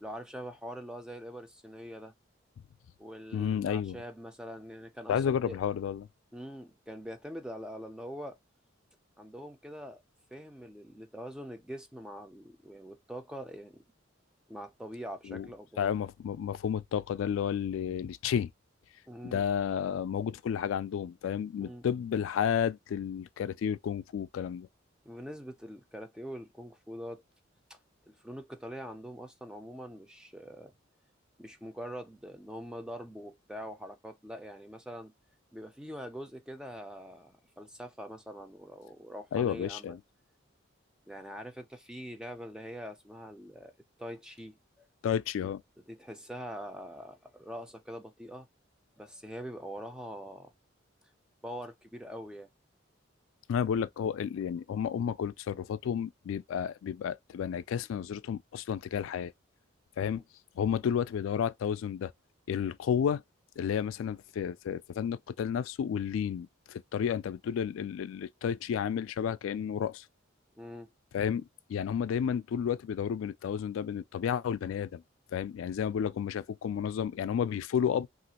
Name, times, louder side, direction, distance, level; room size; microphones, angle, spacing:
voice 1, 0.0-2.1 3.0-5.6 6.3-8.4 9.2-10.0 10.3-13.8 14.5-15.9 19.1-19.4 21.6-21.9 25.0-27.2 27.7-30.7 31.4-35.1 35.5-40.0 41.1-43.7 44.0-44.8 45.4-45.5 45.9-48.5 49.0-50.5 51.4-52.5 60.0-60.2 70.6-70.9, equal, 5° right, 0.4 m, -44 dB
voice 2, 3.3-4.0 5.1-6.1 15.3-15.5 15.8-18.5 19.2-24.7 39.3-40.0 45.0-45.6 53.5-59.3 60.0-60.2 60.6-62.1 62.5-63.2 63.6-70.0 71.1-75.0 75.3-78.1, left 8 dB, 80° left, 0.3 m, -31 dB
3.0 x 2.4 x 2.8 m
head